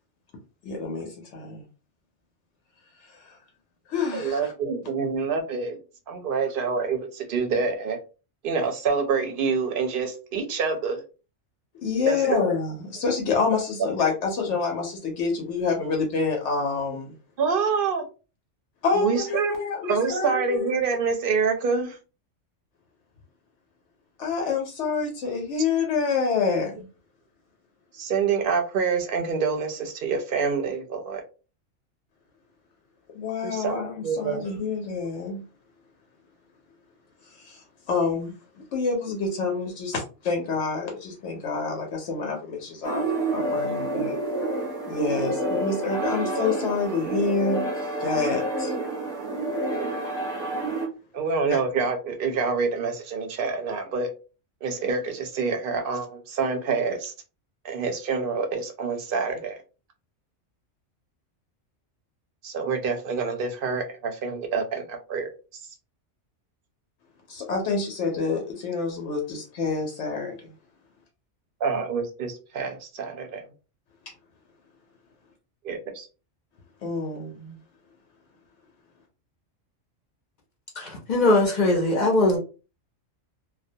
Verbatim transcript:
Yeah, the Mason time. I love it. I love it. I'm glad y'all were able to do that and, you know, celebrate you and just each other. Yeah, especially get all my sister. Like I told you, like my sister Gage, we haven't really been. Um, oh, oh, we, oh, we sorry to hear that, Miss Erica. I am sorry to hear that. Sending our prayers and condolences to your family, Lord. Wow, I'm sorry, I'm sorry to hear that. Um, but yeah, it was a good time. It was just thank God, just thank God. Like I said, my affirmations are right. Yes, Miss Erica, I'm so sorry to hear that. We don't know if y'all if y'all read the message in the chat or not, but Miss Erica just said her um son passed, and his funeral is on Saturday. So we're definitely going to lift her and her family up in our prayers. So I think she said the funeral was this past Saturday. Oh, it was this past Saturday. Yes. Mm. You know, it's crazy. I was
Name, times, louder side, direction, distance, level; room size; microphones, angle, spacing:
voice 1, 0.6-1.6 3.1-3.4 3.9-4.5 11.8-17.1 18.8-20.7 24.2-26.9 33.1-35.4 37.3-43.0 43.3-44.2 44.9-47.7 48.0-48.7 67.3-70.5 76.8-77.6, left 4 dB, 75° left, 0.9 m, -27 dB
voice 2, 4.1-5.8 6.1-8.0 8.4-11.0 12.0-12.5 17.4-18.0 18.9-22.0 28.0-31.2 33.4-34.4 51.1-54.1 54.6-57.1 57.6-59.6 62.4-65.3 71.6-73.4 75.6-76.1, right 5 dB, 60° right, 0.6 m, -27 dB
sound 1, 42.8-50.9, right 2 dB, 20° right, 0.7 m, -28 dB
voice 3, 80.8-82.4, left 2 dB, 50° left, 0.6 m, -21 dB
2.3 x 2.1 x 2.6 m
omnidirectional pair, 1.2 m